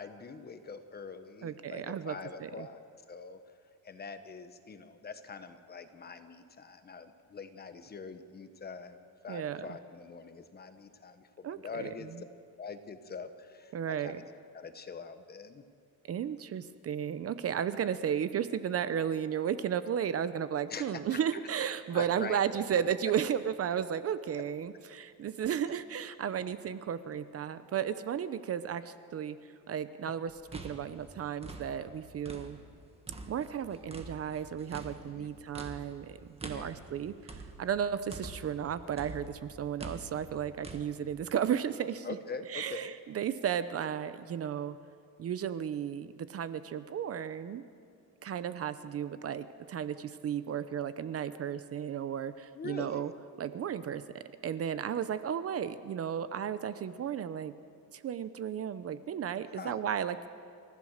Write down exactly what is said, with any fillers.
I do wake up early, Okay, like I at was about to five say. o'clock. So, and that is, you know, that's kind of like my me time. Now, late night is your you time. Five Yeah. o'clock in the morning is my me time before my daughter gets up, Okay. wife gets up. I kind of Right. just kind of chill out then. Interesting. Okay, I was gonna say, if you're sleeping that early and you're waking up late, I was gonna be like, "Hmm." But I'm Right. glad you said that you wake up at five. I was like, "Okay, this is I might need to incorporate that." But it's funny because actually, like, now that we're speaking about, you know, times that we feel more kind of like energized or we have like the me time, and, you know, our sleep. I don't know if this is true or not, but I heard this from someone else, so I feel like I can use it in this conversation. Okay. Okay. They said that, you know, usually the time that you're born kind of has to do with like the time that you sleep or if you're like a night person or you Really? know like morning person. And then I was like, oh wait, you know, I was actually born at like two a.m., three a.m., like midnight. Is that Wow. why I like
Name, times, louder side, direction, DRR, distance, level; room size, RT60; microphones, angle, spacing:
voice 1, 0.0-2.8 3.1-3.4 3.8-9.0 9.2-12.2 12.6-15.6 20.7-21.2 21.9-22.4 30.1-30.2 35.0-35.3 36.5-36.7 42.0-42.9 52.5-53.1 59.5-59.8, left 5 dB, 30° left, 9 dB, 1.2 m, -44 dB
voice 2, 1.4-2.1 2.4-2.7 9.3-9.7 11.4-11.9 13.7-14.2 16.1-29.4 29.7-32.6 33.3-37.1 37.6-42.2 42.5-44.8 45.2-47.6 48.2-53.1 53.4-57.5 57.9-60.3, right 8 dB, 45° right, 13 dB, 0.8 m, -34 dB
sound 1, 30.3-32.7 33.1-38.6 39.0-40.8, right 2 dB, 15° right, 1.8 m, -46 dB
29.0 x 15.0 x 6.6 m, 2.4 s
cardioid pair, 140°, 33 cm